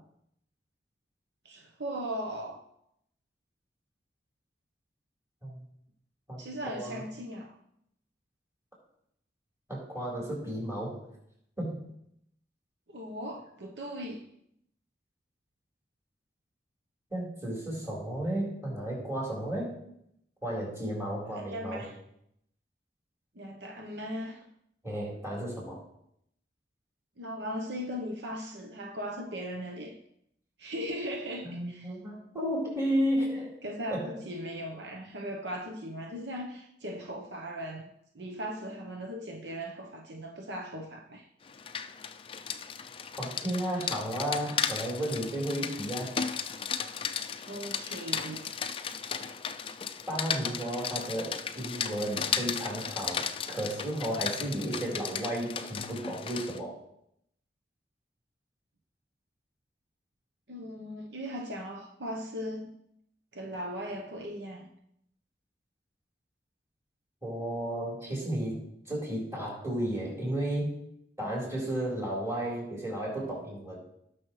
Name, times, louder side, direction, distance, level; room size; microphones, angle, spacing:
voice 1, 1.4-2.6 6.4-7.5 12.9-14.2 21.4-22.0 23.3-24.4 27.2-30.0 30.6-31.9 33.6-37.9 38.1-41.3 47.5-48.6 60.5-62.7 63.3-64.7, equal, 75° right, 1.0 m, -38 dB
voice 2, 6.7-7.0 9.7-11.0 11.6-11.8 17.1-19.7 20.4-21.9 24.8-25.8 31.4-33.6 33.9-34.2 43.2-46.1 50.1-56.8 67.2-70.7 71.2-73.8, right 1 dB, 15° right, 4.1 m, -33 dB
Rain, 41.5-56.6, left 7 dB, 30° left, 0.4 m, -35 dB
18.0 x 6.1 x 3.2 m
head